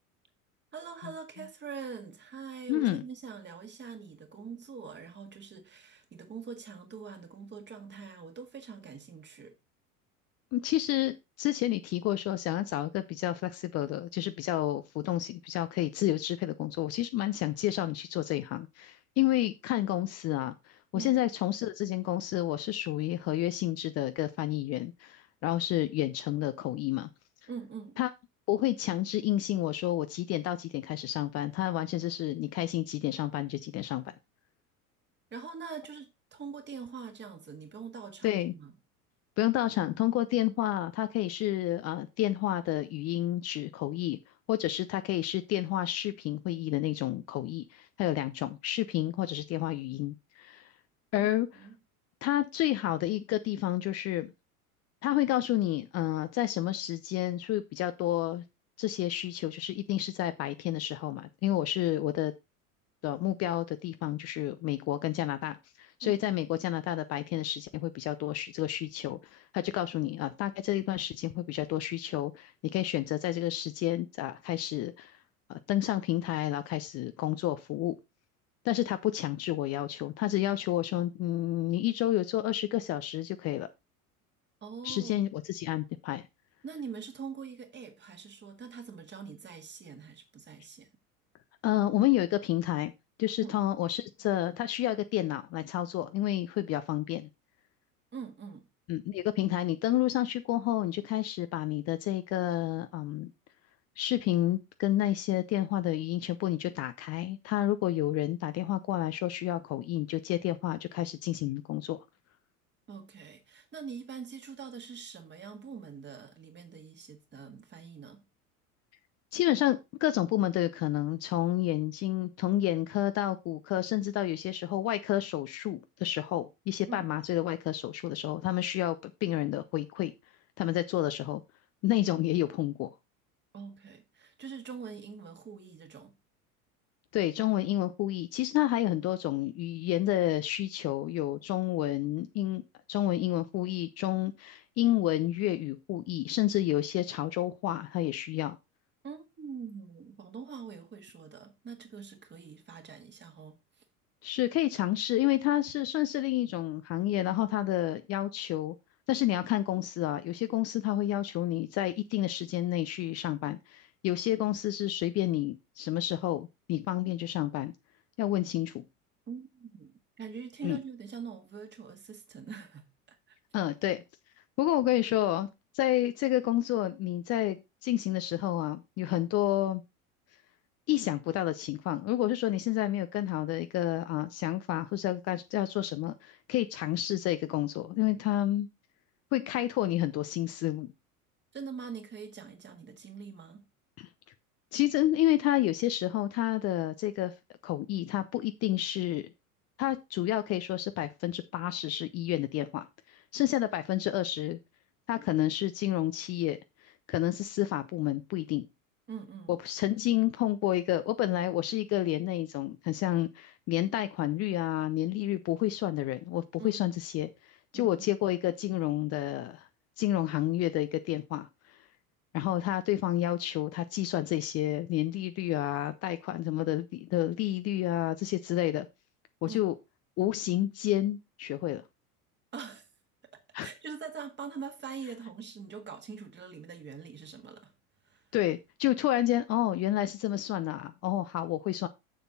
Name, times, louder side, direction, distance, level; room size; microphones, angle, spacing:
voice 1, 0.7-9.6 20.9-21.3 27.5-28.0 35.3-38.7 51.2-51.8 66.0-66.3 84.6-85.3 86.6-90.9 93.4-93.6 98.1-98.7 112.9-118.2 126.9-127.1 133.5-136.1 149.0-153.8 169.3-173.4 191.5-193.7 209.1-209.6 216.6-216.9 217.7-218.1 229.5-229.7 232.5-232.9 233.3-237.7 238.0-238.3, right 6 dB, 25° right, 1.8 m, -44 dB
voice 2, 2.7-3.0 10.5-27.1 28.0-28.1 28.5-34.1 38.2-38.5 39.4-44.2 44.5-50.7 51.1-51.5 52.2-54.3 55.0-58.4 58.8-62.3 63.0-75.2 75.5-77.9 78.6-83.7 84.8-86.3 91.6-92.9 93.2-97.3 98.9-103.3 104.0-112.0 119.3-130.1 130.6-131.4 131.8-132.9 137.1-142.6 142.9-148.6 154.2-158.7 159.1-167.7 168.2-168.9 170.6-170.8 173.5-174.0 174.6-175.5 175.7-177.6 177.8-179.8 180.9-188.7 189.3-190.9 194.0-194.1 194.7-197.3 197.6-199.2 199.8-204.6 205.1-206.6 206.8-208.6 209.5-217.3 217.7-219.7 220.0-221.8 222.3-228.9 229.4-229.7 230.2-231.8 233.5-233.7 238.3-241.9, left 14 dB, 35° left, 0.7 m, -30 dB
7.3 x 7.0 x 4.1 m
figure-of-eight pair, 80°, 45 cm